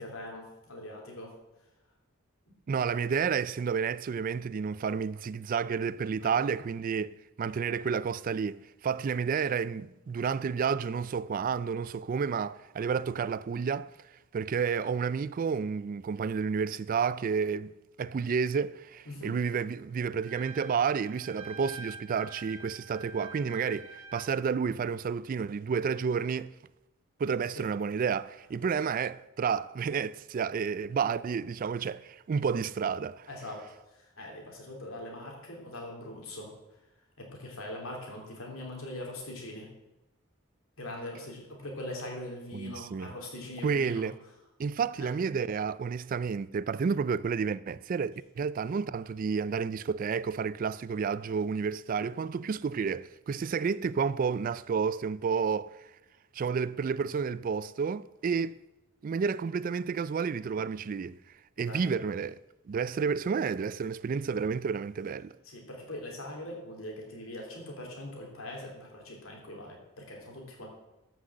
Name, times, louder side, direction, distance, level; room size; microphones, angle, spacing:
voice 1, 0.0-1.3 6.2-6.4 19.0-19.4 27.5-27.7 33.3-36.5 37.2-39.7 40.8-44.1 45.0-45.1 61.6-62.0 65.4-70.7, left 1 dB, 75° left, 3.3 m, -42 dB
voice 2, 2.7-13.9 14.3-17.7 18.0-26.5 27.2-33.3 42.5-43.1 43.6-44.2 44.6-55.7 56.3-58.5 59.0-61.2 61.6-62.4 62.7-65.3, right 6 dB, 40° right, 0.3 m, -30 dB
Trumpet, 20.2-24.5, right 4 dB, 70° right, 1.9 m, -46 dB
13.0 x 6.3 x 7.4 m
head